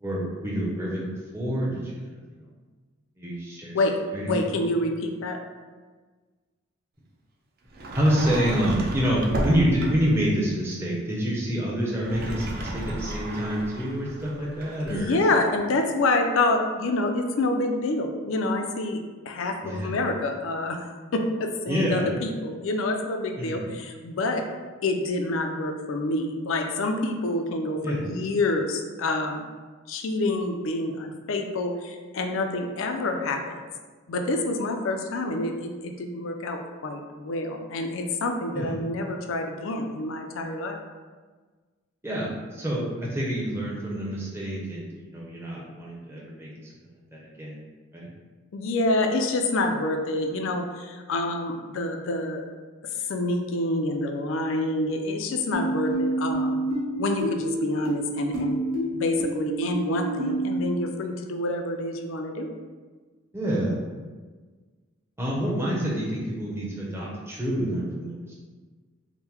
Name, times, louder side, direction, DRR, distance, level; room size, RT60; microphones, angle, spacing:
voice 1, 0.0-2.4 3.2-3.8 4.1-4.7 7.9-15.2 19.6-20.0 21.7-22.1 23.4-23.6 27.8-28.1 38.5-38.7 42.0-47.6 47.9-48.1 63.3-63.8 65.2-68.3, equal, 10° right, -5 dB, 0.7 m, -27 dB
voice 2, 4.2-5.4 14.9-19.0 19.3-20.8 21.1-24.4 24.8-29.4 29.9-33.5 34.1-40.8 48.5-52.4 53.0-56.6 57.0-58.6 58.9-62.5, left 2 dB, 65° left, 4 dB, 0.4 m, -27 dB
Sliding door, 7.7-10.2 11.9-15.0, right 1 dB, 45° right, 0.5 m, -33 dB
sound 1, 55.5-60.6, right 2 dB, 80° right, 1.1 m, -28 dB
3.6 x 2.1 x 4.3 m, 1.4 s
head